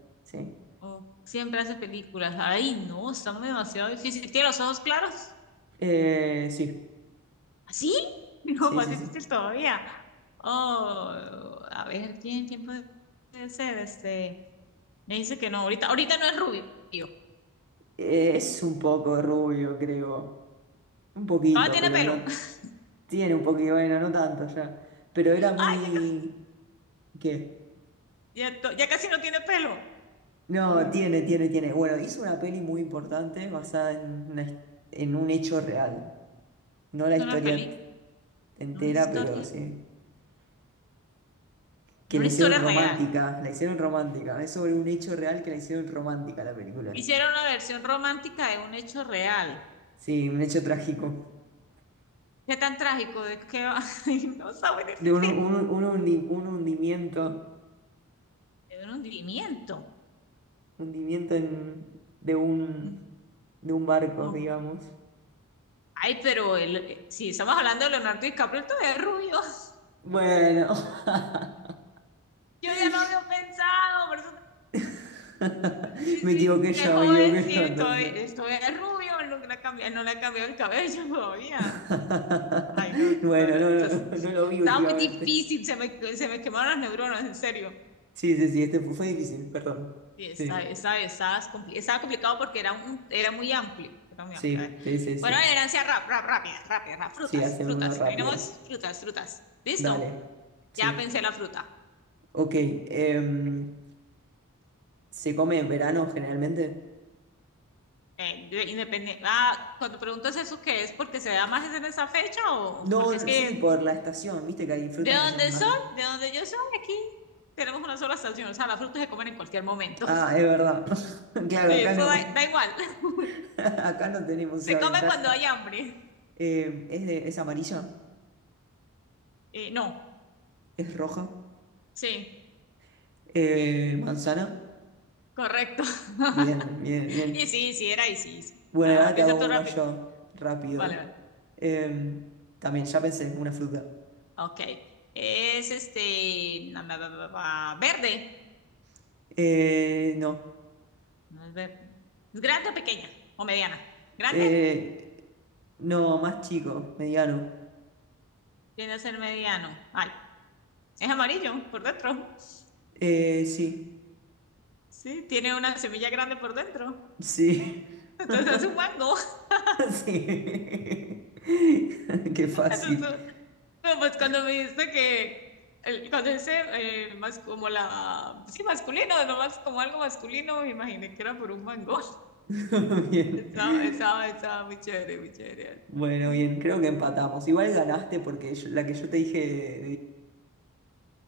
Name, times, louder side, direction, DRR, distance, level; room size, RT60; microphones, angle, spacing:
voice 1, 1.3-5.3 7.7-8.1 8.4-10.0 10.4-12.8 13.3-14.3 15.1-16.6 16.9-17.1 21.5-22.5 25.6-25.8 28.4-29.8 30.6-31.1 37.2-37.7 38.7-39.5 42.1-43.0 46.9-49.6 52.5-55.3 58.7-59.8 62.8-62.9 64.2-64.3 66.0-69.7 72.6-74.4 76.1-76.5 76.8-81.7 82.8-83.9 84.7-87.7 90.2-94.7 95.2-99.3 99.7-100.0 100.8-101.6 108.2-113.5 115.0-117.1 117.6-120.1 121.7-123.3 124.7-125.9 129.5-129.9 132.0-132.3 135.4-136.5 137.1-138.4 138.8-139.6 140.8-141.1 144.4-144.8 145.2-148.2 151.3-151.9 152.3-153.1 153.4-153.8 154.2-154.5 158.8-160.1 161.0-162.6 165.0-167.0 168.2-169.8 172.7-173.2 173.8-175.3 175.8-182.1 183.6-185.8 186.3-186.4, left 7 dB, 60° left, 12 dB, 0.7 m, -29 dB
voice 2, 5.8-6.8 8.7-9.1 18.0-20.3 21.2-22.2 23.1-24.8 25.1-26.3 27.2-27.4 30.5-34.5 34.9-36.1 36.9-37.6 38.6-39.8 42.1-47.0 50.1-51.2 55.0-57.4 60.8-61.9 62.2-63.0 63.6-64.9 70.0-71.8 72.7-73.1 74.7-78.1 81.6-85.3 88.2-89.9 90.4-90.6 94.4-95.4 97.3-98.4 99.8-100.2 100.8-101.0 102.3-103.7 105.2-106.8 112.8-115.7 120.1-122.2 123.2-125.1 126.4-127.9 130.8-131.3 133.3-134.5 136.3-137.4 138.7-139.9 140.3-140.9 141.6-142.2 142.6-143.9 149.4-150.4 154.3-154.8 155.8-157.5 163.0-163.8 167.2-167.8 168.3-168.6 169.8-173.0 182.5-184.0 185.9-190.0, right 2 dB, 50° right, 6 dB, 1.1 m, -26 dB
12.0 x 11.5 x 8.0 m, 1.2 s
head